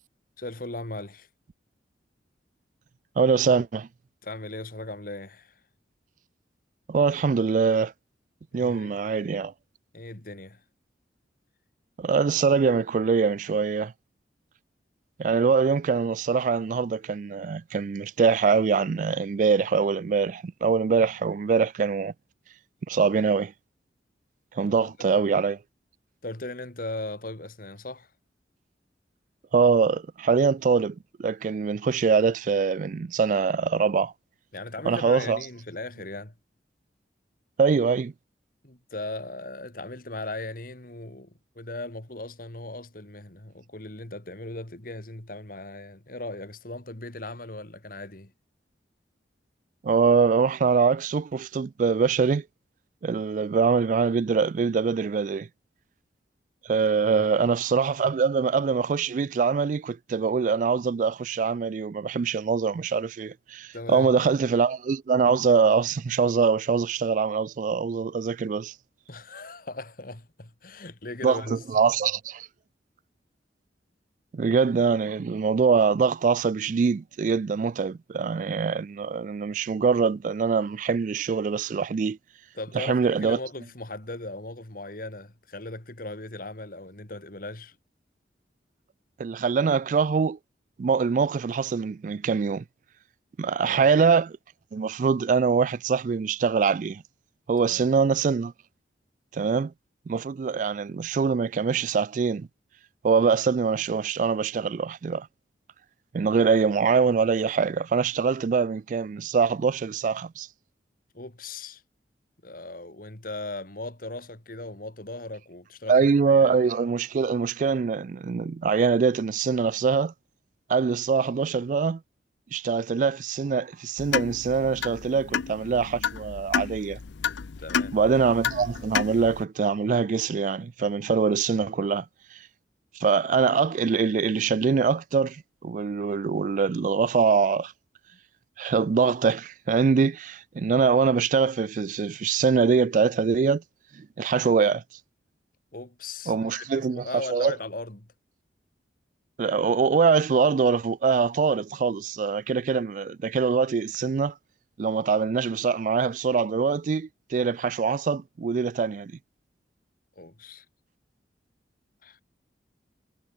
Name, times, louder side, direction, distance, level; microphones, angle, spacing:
voice 1, 0.4-1.3 4.2-5.5 8.6-9.0 9.9-10.6 24.6-24.7 25.2-25.3 26.2-28.1 34.5-36.3 38.6-48.3 56.9-57.4 58.0-58.1 63.7-64.1 69.1-71.6 82.5-87.8 93.6-93.8 97.7-97.9 111.1-111.8 112.4-116.5 127.6-128.0 145.7-148.1 160.2-160.6 162.0-162.2, left 2 dB, 50° left, 2.5 m, -38 dB
voice 2, 3.2-3.9 6.9-7.9 8.5-9.5 12.0-13.9 15.2-22.1 22.9-23.5 24.5-25.6 29.5-34.1 34.9-35.4 37.6-38.1 49.8-52.4 53.0-55.5 56.6-68.7 71.2-72.5 74.3-82.2 82.7-83.4 89.2-90.4 90.8-92.6 93.4-94.4 94.7-97.0 97.5-98.5 99.3-99.7 100.1-102.5 103.0-105.3 106.1-110.5 115.9-120.1 120.7-122.0 122.5-127.0 127.9-132.1 132.3-132.4 133.0-137.7 138.6-143.6 144.0-144.8 146.3-147.5 149.4-154.3 154.8-159.1, right 5 dB, 45° right, 0.3 m, -23 dB
sound 1, 124.0-129.4, left 6 dB, 80° left, 0.6 m, -31 dB
head